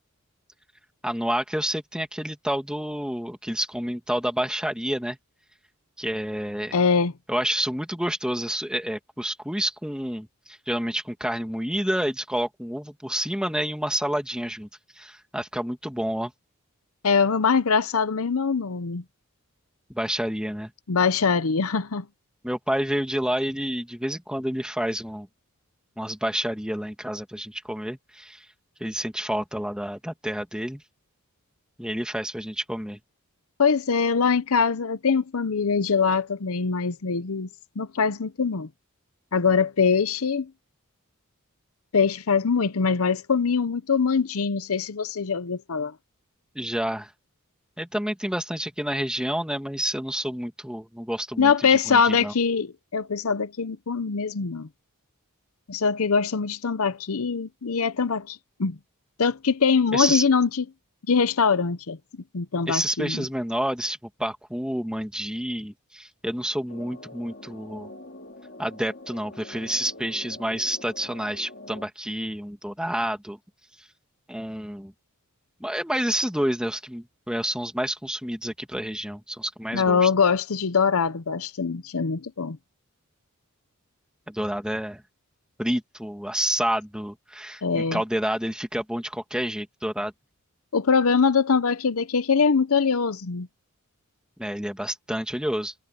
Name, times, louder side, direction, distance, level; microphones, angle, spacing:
voice 1, 1.0-5.2 6.0-6.8 7.3-14.7 15.0-16.3 19.9-20.7 22.4-25.3 26.0-28.5 28.8-30.8 31.8-33.0 46.5-47.1 47.8-52.3 59.9-60.3 62.7-67.9 68.6-73.4 74.3-74.9 75.6-80.1 84.3-85.0 85.6-90.1 94.4-95.7, equal, 5° right, 2.4 m, -29 dB
voice 2, 6.7-7.1 17.0-19.0 20.9-22.1 33.6-37.5 37.8-38.7 39.3-40.5 41.9-45.9 51.4-54.7 55.7-58.8 59.2-60.6 61.1-62.0 62.3-63.2 79.7-82.6 87.6-88.0 90.7-93.5, left 5 dB, 70° left, 0.7 m, -23 dB
sound 1, 66.7-71.9, left 1 dB, 45° left, 2.4 m, -44 dB
head